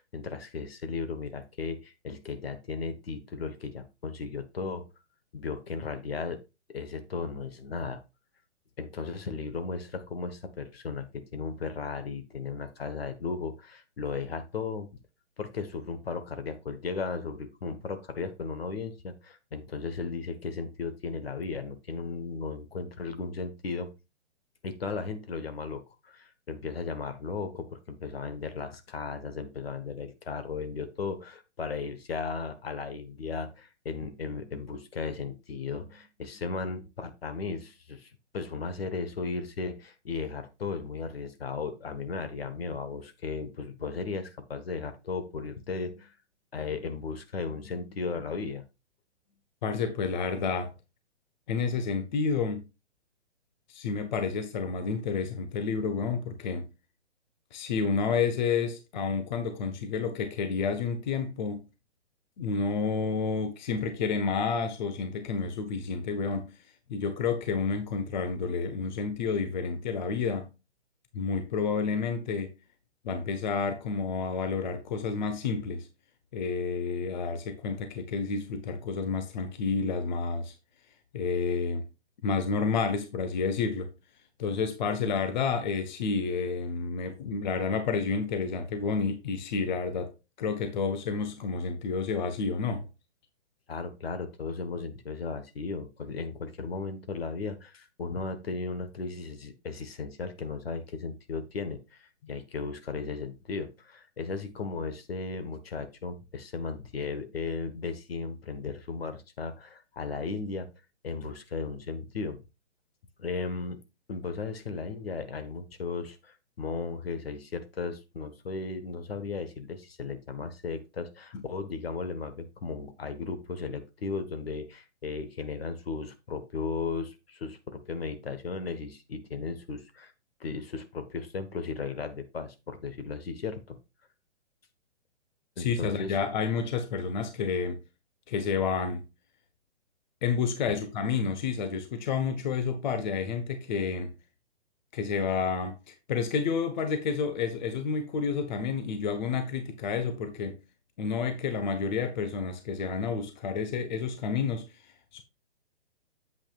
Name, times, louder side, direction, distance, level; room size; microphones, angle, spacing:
voice 1, 0.0-4.9 5.3-6.4 6.7-8.0 8.8-14.9 15.4-23.9 24.6-46.1 46.5-48.6 93.7-110.7 111.0-112.4 113.2-113.8 114.1-130.1 130.4-133.8 135.6-136.2 140.7-140.8, left 4 dB, 60° left, 1.5 m, -36 dB
voice 2, 49.6-50.7 51.5-52.6 53.7-56.6 57.5-61.6 62.4-66.5 66.9-70.5 71.1-72.5 73.0-75.9 76.3-80.5 81.1-81.8 82.2-83.9 84.4-90.1 90.4-92.9 121.3-121.4 135.6-137.8 138.3-139.0 140.2-144.1 144.9-150.6 151.0-154.6 155.1-155.2, left 5 dB, 40° left, 1.3 m, -30 dB
8.8 x 8.3 x 2.4 m
figure-of-eight pair, 130°, 34 cm